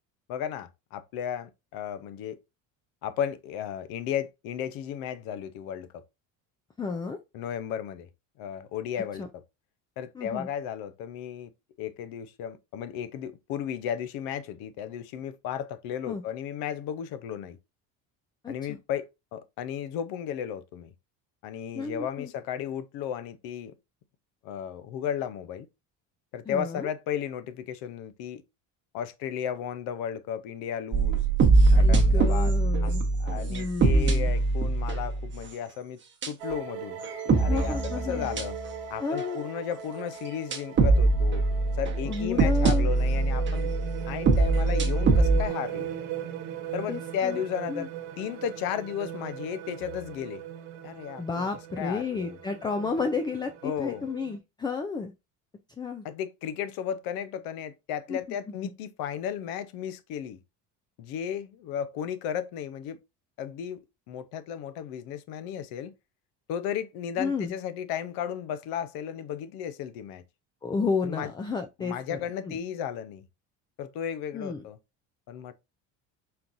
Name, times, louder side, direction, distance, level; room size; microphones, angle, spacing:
voice 1, 0.3-2.4 3.0-6.0 7.3-8.1 8.4-9.3 10.0-11.5 11.8-17.6 18.5-19.1 19.3-20.9 21.4-23.7 24.4-25.7 26.3-28.4 28.9-31.3 31.7-32.5 32.8-32.9 33.2-36.0 36.3-37.0 37.2-38.6 38.9-41.4 41.8-43.7 44.1-45.9 46.7-47.9 48.2-50.4 50.8-51.5 51.8-52.4 53.6-54.0 56.0-60.4 61.0-63.0 63.4-63.8 64.1-65.9 66.5-70.2 71.0-71.3 71.8-73.2 73.8-74.8 75.3-75.5, left 9 dB, 70° left, 0.8 m, -34 dB
voice 2, 6.8-7.2 9.2-9.3 10.1-10.5 16.1-16.2 18.4-18.5 21.7-22.3 26.5-26.9 31.7-33.0 33.5-34.3 37.3-38.3 39.0-39.4 42.0-42.9 46.9-47.4 47.7-47.9 51.2-55.1 55.8-56.0 58.1-58.2 67.2-67.5 70.6-72.2 72.4-72.6 74.3-74.6, left 4 dB, 15° left, 0.3 m, -32 dB
sound 1, 30.9-35.3 36.2-36.6 37.0-38.8 39.2-39.3 40.5-45.5, right 3 dB, 30° right, 1.0 m, -23 dB
sound 2, 36.4-54.4, right 9 dB, 80° right, 1.0 m, -39 dB
4.5 x 3.8 x 2.5 m
cardioid pair, 125°, 37 cm